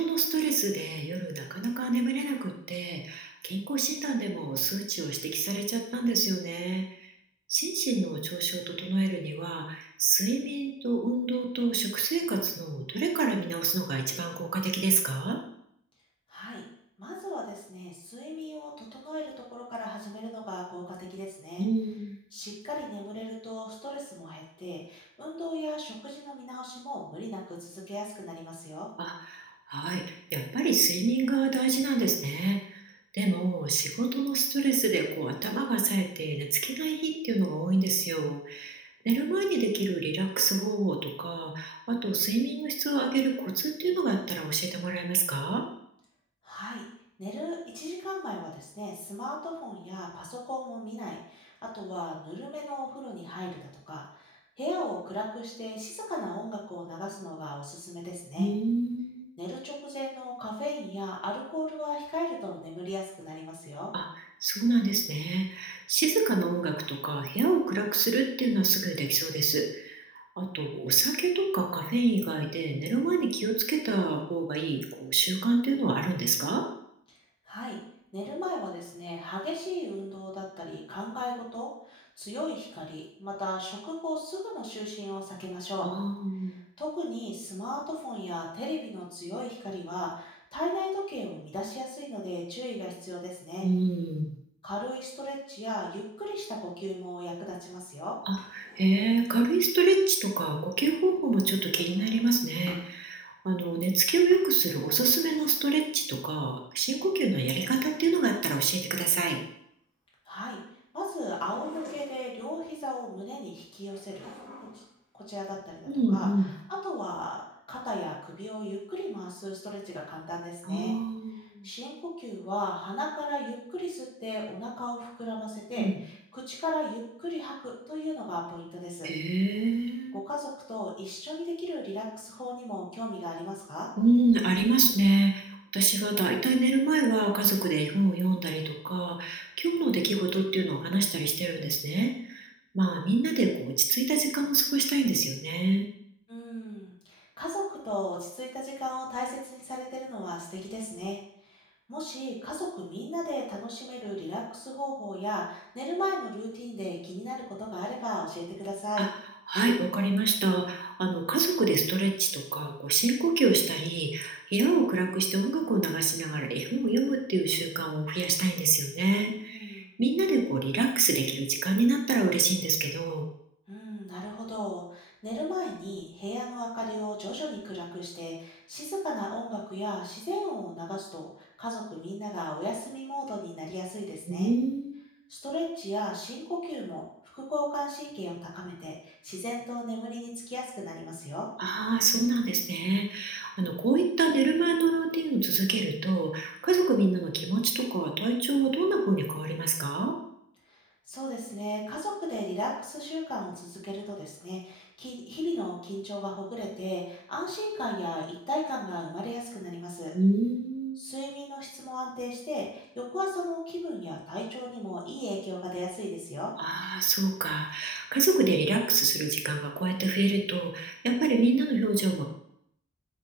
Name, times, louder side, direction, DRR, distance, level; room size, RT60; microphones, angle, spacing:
voice 1, 0.0-7.1 7.5-15.4 21.6-22.1 29.0-32.8 33.1-45.6 58.4-59.3 63.9-64.1 64.4-70.1 70.4-76.6 85.8-86.6 93.6-94.3 98.3-109.4 115.9-116.5 120.7-121.7 125.8-126.0 129.0-130.2 134.0-142.5 142.7-145.9 159.0-159.1 159.5-173.3 184.3-185.0 191.6-200.2 210.1-211.0 216.6-222.2, right 4 dB, 45° right, 4 dB, 0.4 m, -27 dB
voice 2, 16.3-16.6 17.0-21.7 22.3-28.9 46.4-46.8 47.2-58.5 59.4-63.9 77.4-77.8 78.1-85.9 86.4-93.7 94.6-98.2 110.3-110.6 110.9-114.2 114.7-114.8 115.1-120.9 121.4-129.1 130.1-133.9 146.3-159.1 169.5-169.9 173.7-184.5 185.3-187.1 187.4-191.5 200.7-200.8 201.1-210.1 211.0-216.5, left 1 dB, 25° left, -3 dB, 0.7 m, -36 dB
Drawer open or close, 98.2-99.7 101.4-102.9 104.1-105.8 107.1-108.7 111.2-112.4 113.9-115.0 115.2-115.3, left 1 dB, 5° left, 1.0 m, -49 dB
3.7 x 2.6 x 2.5 m, 0.70 s
head